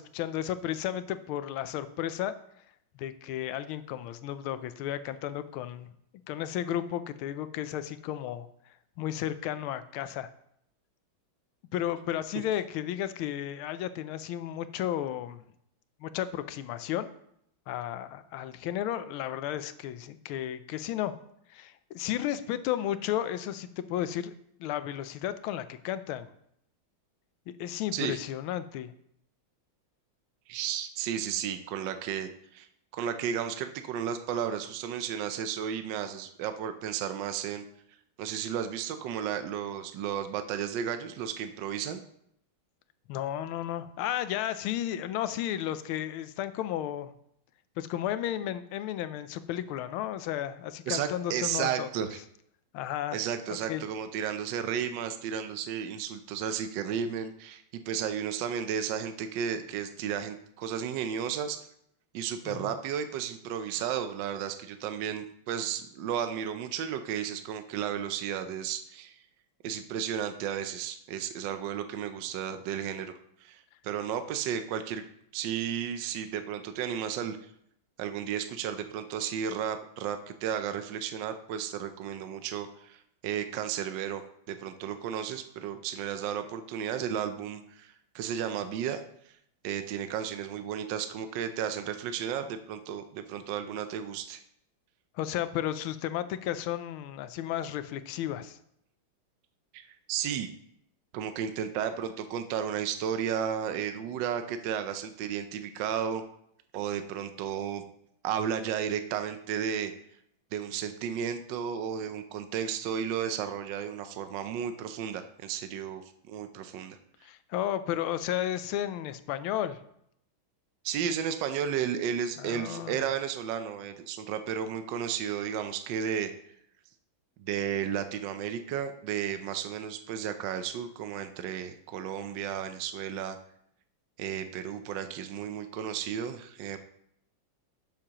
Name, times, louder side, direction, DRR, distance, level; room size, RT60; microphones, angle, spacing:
voice 1, 0.0-2.3 2.9-5.9 6.3-8.5 9.0-10.3 11.7-15.4 16.0-17.1 17.7-21.1 21.5-24.3 24.6-26.3 27.5-28.9 43.1-47.1 47.8-51.9 52.7-53.2 53.5-53.8 62.4-62.7 95.1-98.6 117.2-119.8 122.4-123.1, left 11 dB, 85° left, 12 dB, 1.4 m, -33 dB
voice 2, 30.5-32.7 32.9-37.6 38.2-42.0 50.9-52.2 53.1-61.6 62.1-69.2 69.6-75.0 75.3-77.4 78.0-84.2 84.5-89.0 89.6-94.4 99.7-100.5 101.1-106.2 106.7-107.8 108.2-109.9 110.5-116.0 116.3-117.0 120.8-126.3 127.4-133.4 134.2-136.8, right 8 dB, 70° right, 9 dB, 1.2 m, -33 dB
11.5 x 7.3 x 2.9 m, 0.72 s
omnidirectional pair, 2.3 m